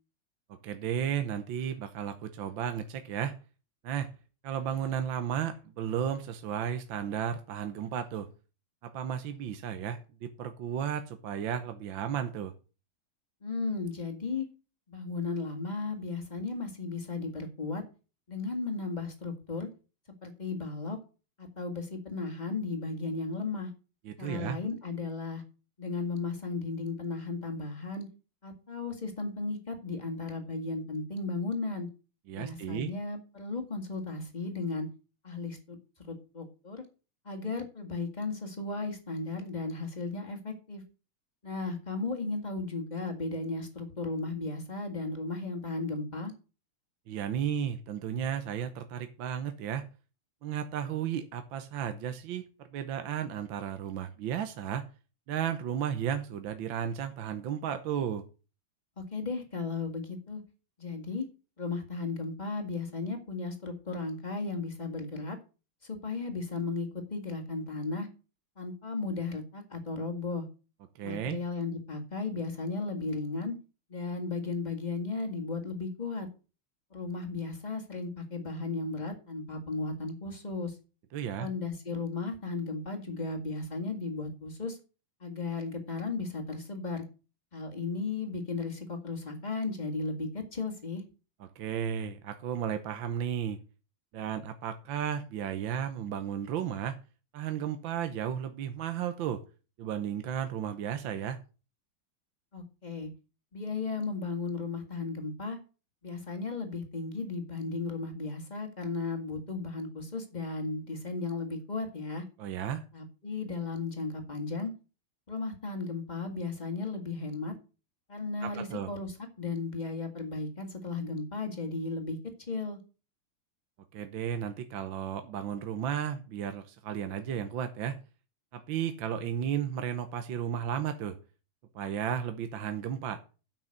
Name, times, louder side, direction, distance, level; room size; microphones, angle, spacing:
voice 1, 0.5-3.4 3.8-4.1 4.4-8.3 8.8-12.5 24.0-24.6 32.3-32.9 47.1-49.9 50.4-54.8 55.3-58.3 71.0-71.4 81.1-81.5 91.6-93.6 94.1-97.0 97.3-99.4 99.8-101.4 112.4-112.8 118.4-118.9 123.9-128.0 128.5-131.2 131.7-133.2, right 9 dB, 70° right, 1.6 m, -34 dB
voice 2, 13.4-14.5 14.9-17.8 18.3-19.7 20.2-21.0 21.4-23.7 24.2-25.4 25.8-28.1 28.4-31.9 32.3-34.9 35.2-35.8 36.1-36.8 37.3-40.8 41.4-46.3 59.1-60.4 60.8-61.3 61.6-65.4 65.8-68.1 68.6-70.5 71.0-73.6 73.9-76.3 76.9-80.8 81.4-84.8 85.2-87.0 87.5-91.0 102.5-103.1 103.5-105.6 106.0-112.2 112.9-114.7 115.3-117.5 118.1-122.2 122.5-122.8, left 3 dB, 20° left, 1.9 m, -35 dB
9.2 x 6.1 x 6.4 m
omnidirectional pair, 2.3 m